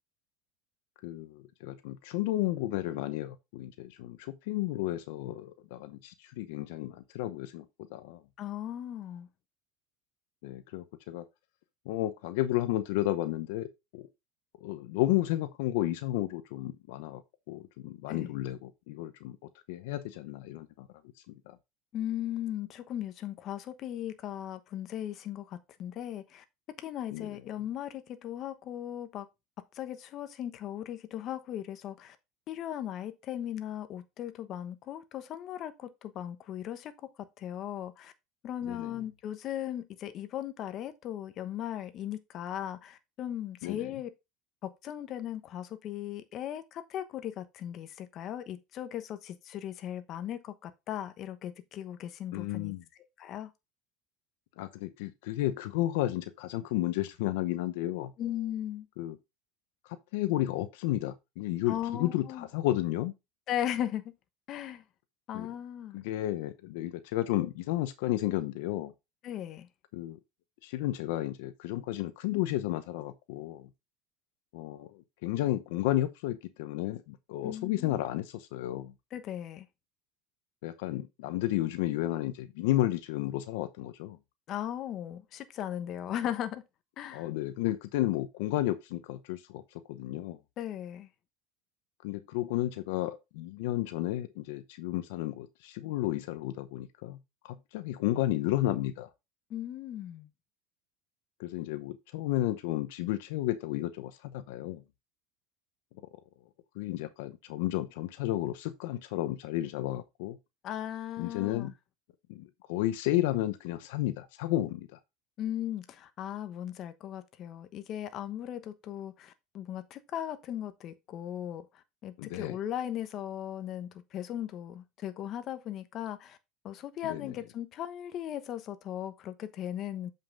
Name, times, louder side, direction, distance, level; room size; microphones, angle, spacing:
voice 1, 1.0-7.7 7.9-8.2 10.4-11.2 11.9-13.7 13.9-14.1 14.6-17.2 17.5-19.4 19.7-20.9 21.3-21.6 27.1-27.4 38.6-38.9 43.6-43.9 52.3-52.8 54.6-58.1 59.0-59.2 60.1-63.1 65.3-65.5 65.9-68.9 69.9-70.2 70.6-73.7 74.5-78.9 80.6-84.2 87.1-89.6 89.9-90.4 92.0-97.2 97.4-99.1 101.4-104.8 106.8-110.4 111.2-111.7 112.3-115.0 122.2-122.6 127.0-127.3, left 15 dB, 80° left, 0.8 m, -32 dB
voice 2, 8.4-9.3 18.1-18.3 21.9-26.4 26.8-29.3 29.7-32.2 32.5-36.9 37.4-38.1 38.4-44.1 44.6-52.7 53.2-53.5 58.2-58.9 61.7-62.5 63.5-64.1 64.5-64.8 65.3-66.0 69.2-69.7 77.4-78.0 79.1-79.7 84.5-86.6 87.0-87.3 90.6-91.1 99.5-100.3 110.6-111.7 115.4-121.6 122.0-126.4 126.6-130.1, left 11 dB, 45° left, 1.0 m, -37 dB
7.3 x 5.7 x 3.7 m
supercardioid pair, 130°, 0 cm